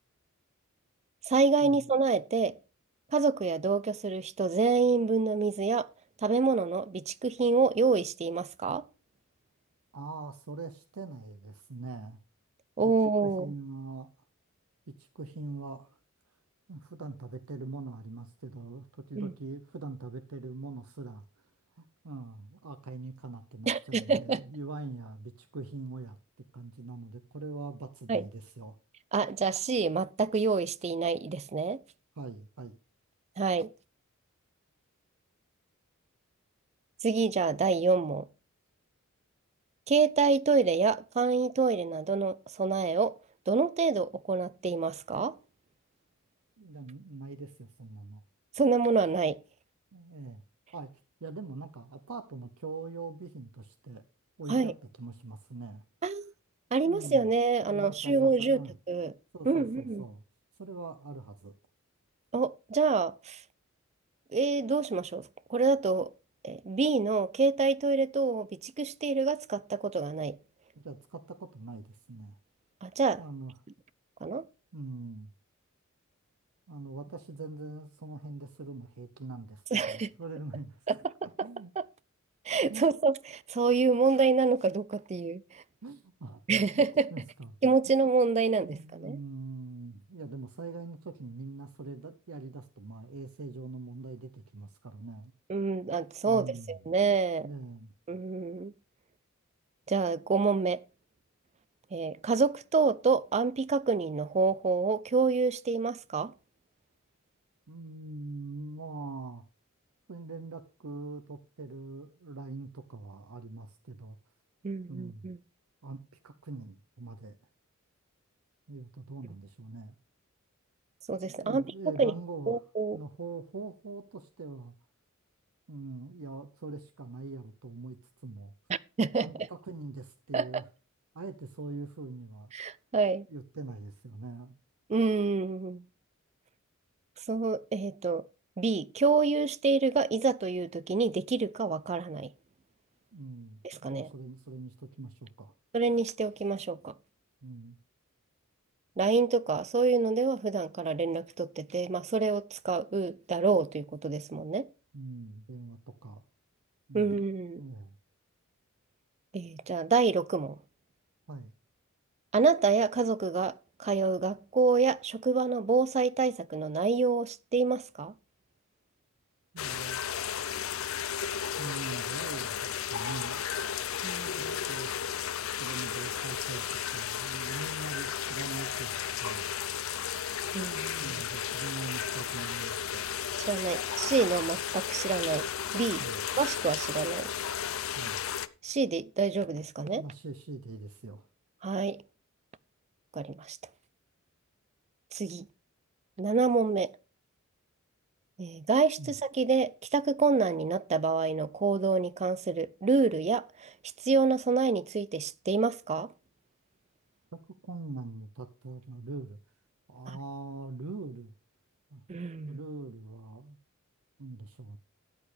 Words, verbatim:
災害にうん。備えて、家族や同居する人全員分の水や食べ物の備蓄品を用意していますか？ああ、それしてないですね。お備蓄おー、品は、備蓄品は普段食べてるものありますけど、時々うん。普段食べてるものすら、うん、あ、買いに行かなってなっちゃうんで、言わんや備蓄品をやって感じなので、これは罰でいいはい。ですよ。あ、じゃあ C、全く用意していないですね。はい、はい。はい。次、じゃあだいよん問。携帯トイレや簡易トイレなどの備えをどの程度行っていますか？いや、ないですよ、そんなの。そんなものはない。ええ。あ、いや、でもなんかアパートの共用備品として置いてあっはい。た気もしますね。あ、ありますようん。ね。あの、あります、あり集ます。う合住ん。宅。うんそうそうそううん。そう。それはあるはず。お、じゃあ、えーどうしましょう。これだと、え B の携帯トイレ等を備蓄しているが使ったことがない。じゃあ使ったことないですね。あ、じゃあ、あの、かな。うん。あの、私全然その辺でするの平気なんですけど、それでもいいです。そうそう、そういう問題なのかどうかっていう あ、ですか。気持ちの問題なんですかうね。ん。いや、でも災害の時にみんなそれだやりだすと、まあ衛生上の問題出てきますからね。うん、あ、うそうですよん。ね。ねうん。じゃあ、ご問目。えー家族等と安否確認の方法を共有していますか？え。うん、まあ、それに連絡取ってる ライン とかはありますけど、うんううん。んうん。安否確認まで言うとどうなんでしょうね。そうですね。安否え、確認の番号方法。の方、方法としては、うん、いや、それしかないやろと思いつつも、安否確認ですっていう、あえてそういうふうにははい。言ってないですよね。うん。そう、えっと、B、共有しているが、いざという時にできるかわからないうん。じゃあ、ですかね。それに、それにしときましょうか。それにしておきましょうか。うん。ライン とか、そういうのでは普段から連絡取ってて、まあ、それを使うだろうということですもんね。うん。電話とかうね。えん。え。えーじゃあ、だいろく問。はい。あなたや家族が通う学校や職場の防災対策の内容を知っていますか？えーうん、どうですかね。うちの学校、それの防災対策、あんまり知らない気がして、うん。えーじゃあ知らないにしたいと思います。知らない。C の全く知らない。B、はい。詳しくは知らない。はい。C で大丈夫ですかね？まあ、シーシー でいいですよ。はい。わかりました。次。なな問目。えー外出うん。先で帰宅困難になった場合の行動に関するルールや必要な備えについて知っていますか？帰宅困難に立ったのルール。ああ、ルール。ルうん。ールは、なんでしょう。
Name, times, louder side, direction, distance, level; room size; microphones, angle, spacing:
voice 1, 1.3-2.6 3.1-5.9 6.2-8.9 12.8-13.5 19.2-19.3 23.7-24.4 28.1-28.2 29.1-31.8 33.4-33.7 37.0-38.3 39.9-43.1 43.5-45.3 48.6-49.4 54.5-54.7 56.0-56.3 56.7-58.6 58.9-59.1 59.5-60.0 62.3-63.4 64.3-65.2 65.5-66.1 66.4-70.4 72.8-73.2 74.2-74.4 79.7-80.1 80.9-81.1 81.4-81.5 81.8-81.9 82.5-85.4 86.5-87.1 87.6-89.2 95.5-97.5 98.1-98.7 99.9-100.8 101.9-106.3 114.6-115.4 121.1-122.1 122.5-123.0 128.7-129.3 130.3-130.5 132.5-133.3 134.9-135.8 137.3-138.2 138.6-142.3 143.6-144.1 145.7-146.9 149.0-154.7 156.9-157.6 159.3-160.6 162.3-163.5 163.8-168.1 174.0-174.6 180.5-181.2 183.5-185.4 185.7-186.0 186.4-187.3 188.6-190.0 191.6-192.0 193.1-193.6 195.1-195.5 196.2-196.9 198.4-203.7 204.0-206.1 212.1-212.6, right 4 dB, 30° right, 0.4 m, -27 dB
voice 2, 9.9-12.2 12.8-12.9 13.2-14.1 14.9-16.0 16.7-21.5 21.8-28.8 32.2-32.8 46.6-48.2 49.9-50.4 50.7-50.9 51.2-54.0 54.4-54.7 55.0-55.8 56.9-57.3 57.6-58.7 59.3-60.2 60.6-61.5 70.8-72.4 73.2-73.5 74.7-75.3 76.7-81.0 81.4-81.7 82.7-82.9 85.8-87.5 88.5-95.3 96.2-96.9 97.4-97.9 107.7-109.4 110.1-114.2 114.9-115.3 115.8-116.0 116.2-117.4 118.7-119.9 121.3-122.6 122.9-124.7 125.7-128.0 128.2-128.5 129.2-130.6 131.1-132.5 133.3-134.5 143.1-143.6 143.9-145.5 147.4-147.8 154.9-156.2 156.9-157.1 157.6-157.9 161.3-161.5 169.5-170.0 171.6-173.4 174.4-175.0 175.4-179.8 181.0-183.0 185.9-186.3 187.8-188.2 189.8-191.3 199.0-199.1 207.6-209.4 209.9-211.3 211.9-212.0 212.5-213.6 214.2-214.8, right 3 dB, 85° right, 0.7 m, -42 dB
sound 1, 169.6-188.5, left 8 dB, 70° left, 0.6 m, -34 dB
13.0 x 8.6 x 3.3 m
head